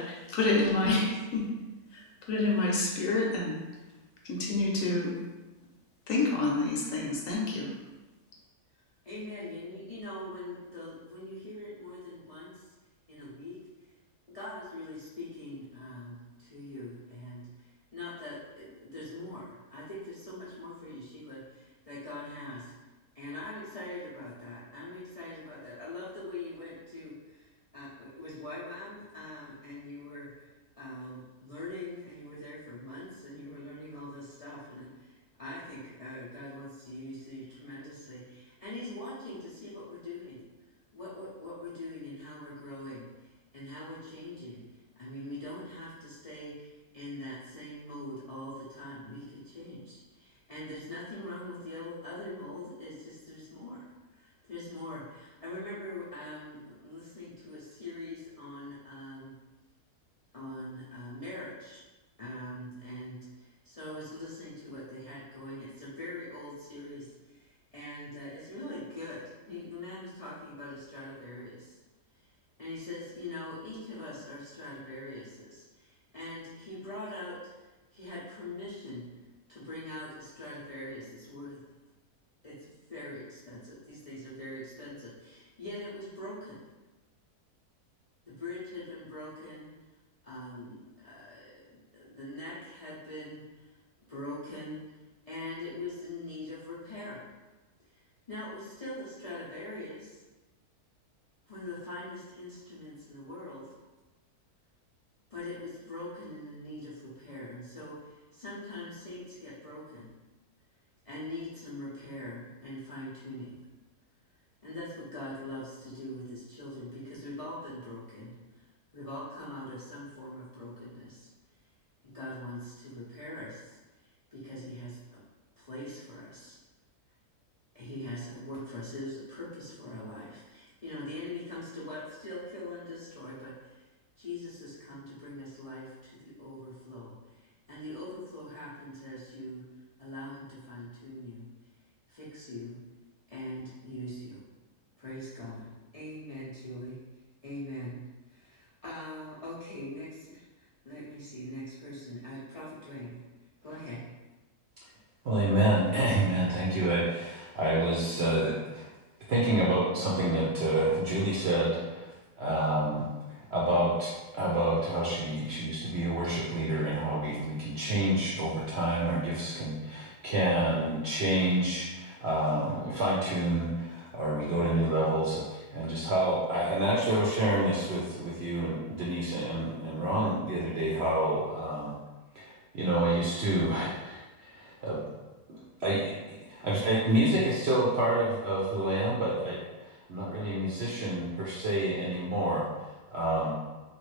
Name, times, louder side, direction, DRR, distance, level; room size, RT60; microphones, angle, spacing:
voice 1, 0.0-1.5 1.9-3.6 4.2-5.1 6.1-7.7, left 2 dB, 70° left, -2 dB, 0.9 m, -28 dB
voice 2, 9.0-12.7 13.1-13.9 14.3-22.7 23.1-30.5 30.8-40.4 40.9-53.8 54.1-59.3 60.3-61.8 62.2-71.8 72.6-79.0 79.5-81.6 82.4-86.6 88.3-89.7 90.2-91.4 91.7-93.7 94.1-95.0 95.3-97.3 97.9-100.2 101.5-103.7 105.3-110.1 111.0-113.6 114.6-118.6 118.9-121.3 122.0-125.2 125.6-126.6 127.7-133.9 134.2-139.6 140.0-141.5 142.1-142.8 143.3-144.4 145.0-147.0 147.4-148.0 148.3-153.2 153.6-154.0, left 1 dB, 50° left, -9 dB, 0.4 m, -43 dB
voice 3, 155.2-158.9 159.3-181.9 182.3-185.0 185.5-189.6 190.1-192.6 193.1-193.5, right 1 dB, 65° right, -5 dB, 0.7 m, -28 dB
3.0 x 2.5 x 3.1 m, 1.1 s
omnidirectional pair, 1.6 m